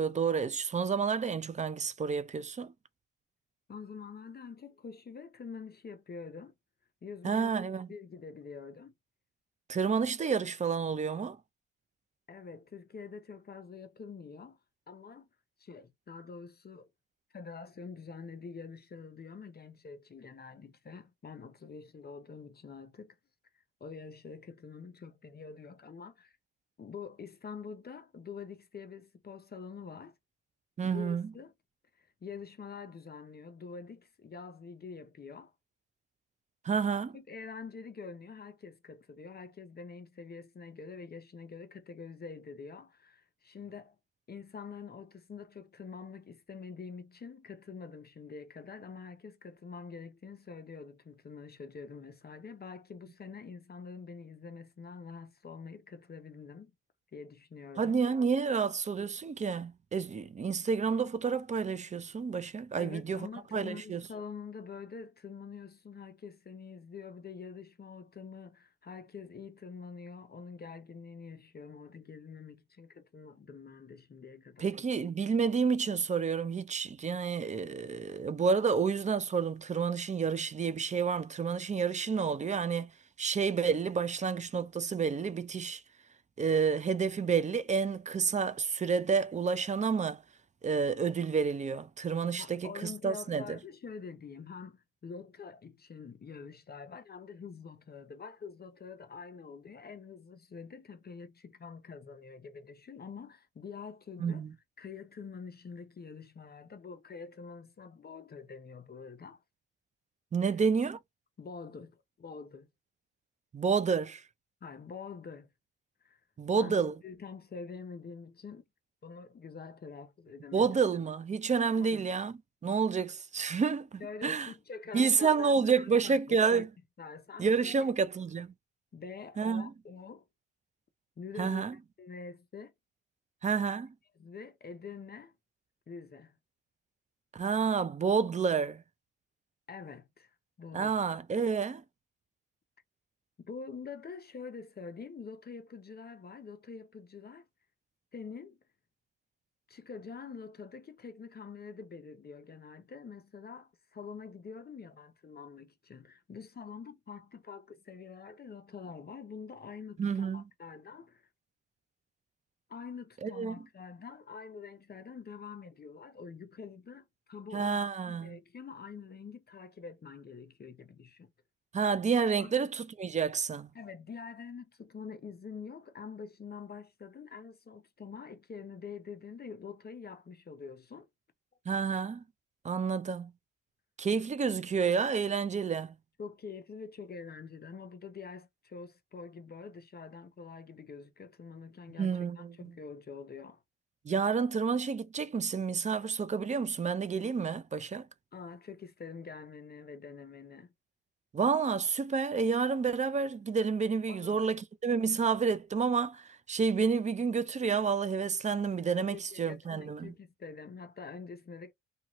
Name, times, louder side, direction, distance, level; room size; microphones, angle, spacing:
voice 1, 0.0-2.7 7.2-7.9 9.7-11.4 30.8-31.3 36.6-37.2 57.8-64.0 74.6-82.9 83.2-85.8 86.4-90.2 90.6-93.6 104.2-104.5 110.3-111.0 113.5-114.2 116.4-116.9 120.5-122.3 122.6-124.5 124.9-126.7 127.4-128.5 129.4-129.7 131.4-131.7 133.4-133.9 137.3-138.8 140.7-141.8 160.0-160.4 163.2-163.6 167.5-168.4 171.7-173.7 181.7-182.2 182.6-183.3 184.0-185.9 192.0-192.7 194.1-198.1 201.3-210.1, right 5 dB, 25° right, 0.4 m, -30 dB
voice 2, 3.7-6.5 7.0-7.5 7.9-8.9 12.3-14.6 14.9-15.3 15.6-16.9 17.3-23.2 23.8-26.4 26.8-30.1 30.8-31.5 32.0-35.5 37.1-44.0 44.3-56.7 57.1-58.0 62.8-74.9 92.4-104.4 104.8-109.4 111.4-112.7 114.6-115.5 116.0-116.2 116.6-116.7 117.0-118.6 119.0-120.7 121.8-122.1 124.0-126.7 127.0-127.9 128.9-130.2 131.2-131.6 132.0-132.7 134.2-135.3 135.9-136.4 139.7-141.0 143.4-147.4 148.1-148.6 149.7-161.3 162.7-167.8 168.1-171.3 172.4-172.8 173.7-181.1 186.2-193.6 198.3-200.7 204.1-204.4 209.0-211.7, left 5 dB, 30° left, 0.6 m, -46 dB
2.7 x 2.3 x 2.9 m
cardioid pair, 90°, 30 cm